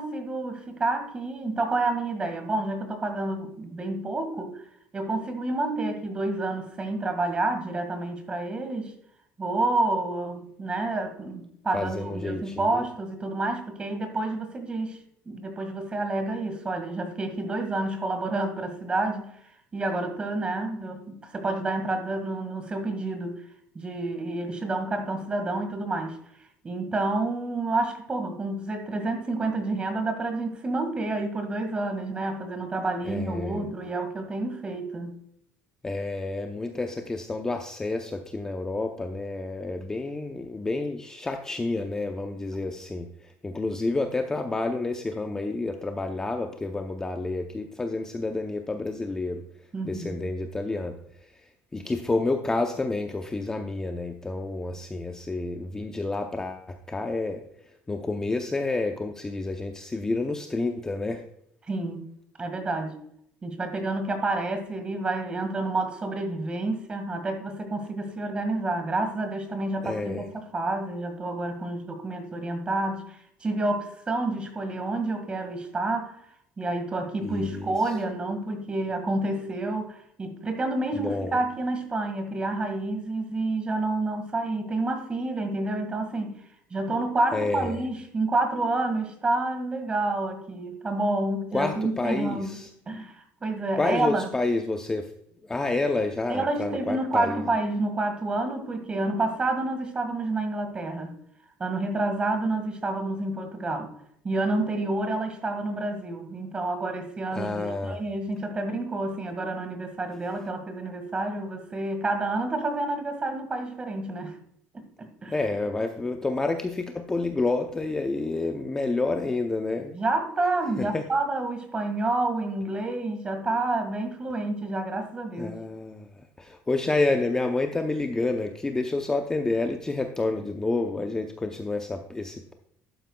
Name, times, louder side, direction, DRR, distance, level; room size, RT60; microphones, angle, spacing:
voice 1, 0.0-4.6 4.9-8.9 9.4-15.0 15.3-19.3 19.7-23.4 23.8-26.2 26.6-35.2 49.7-50.2 61.7-62.0 62.4-63.0 63.4-76.1 76.6-86.4 86.7-92.6 92.9-94.3 96.3-101.1 101.6-103.9 104.2-114.4 114.7-115.4 119.9-125.6, right 2 dB, 20° right, 6 dB, 1.7 m, -29 dB
voice 2, 11.7-12.9 33.0-33.6 35.8-49.4 49.8-51.3 51.7-57.4 57.9-61.2 69.8-70.2 77.2-77.7 80.9-81.3 87.3-87.8 91.5-92.7 93.8-95.1 95.4-97.5 107.3-108.0 115.3-119.9 120.8-121.0 125.4-132.5, left 2 dB, 10° left, 5 dB, 0.6 m, -29 dB
12.0 x 9.0 x 2.3 m, 0.70 s
cardioid pair, 155°, 5 cm